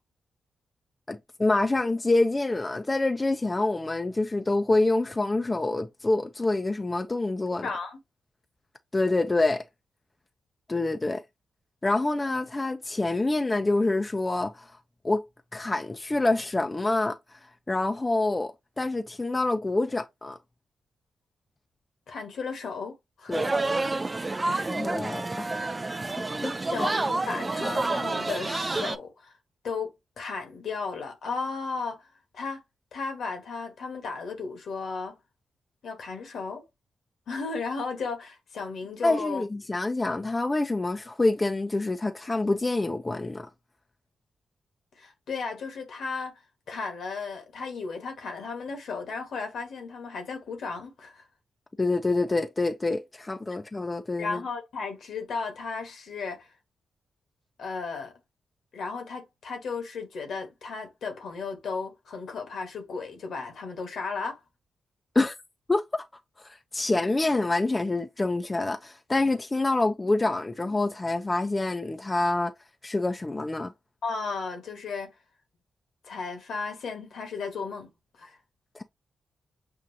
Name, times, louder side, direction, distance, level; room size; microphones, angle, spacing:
voice 1, 1.1-7.7 8.9-9.6 10.7-11.2 11.8-14.7 15.0-15.2 15.5-17.2 17.7-20.4 23.3-23.5 24.6-25.5 26.4-26.9 39.0-43.5 51.8-54.4 65.1-65.3 65.7-66.0 66.4-72.5 72.8-73.7 78.8-78.9, left 2 dB, 30° left, 0.5 m, -26 dB
voice 2, 7.6-8.0 22.1-23.4 24.5-24.7 26.7-29.3 29.6-32.1 32.3-32.6 32.9-35.2 35.8-36.7 37.3-39.4 45.0-46.4 46.7-51.2 54.2-56.5 57.6-58.1 58.7-64.4 74.0-75.1 76.0-77.9 78.2-78.4, left 4 dB, 70° left, 1.3 m, -35 dB
sound 1, 23.3-29.0, right 2 dB, 30° right, 0.4 m, -29 dB
6.0 x 2.4 x 2.7 m
hypercardioid pair, 40°, 0 cm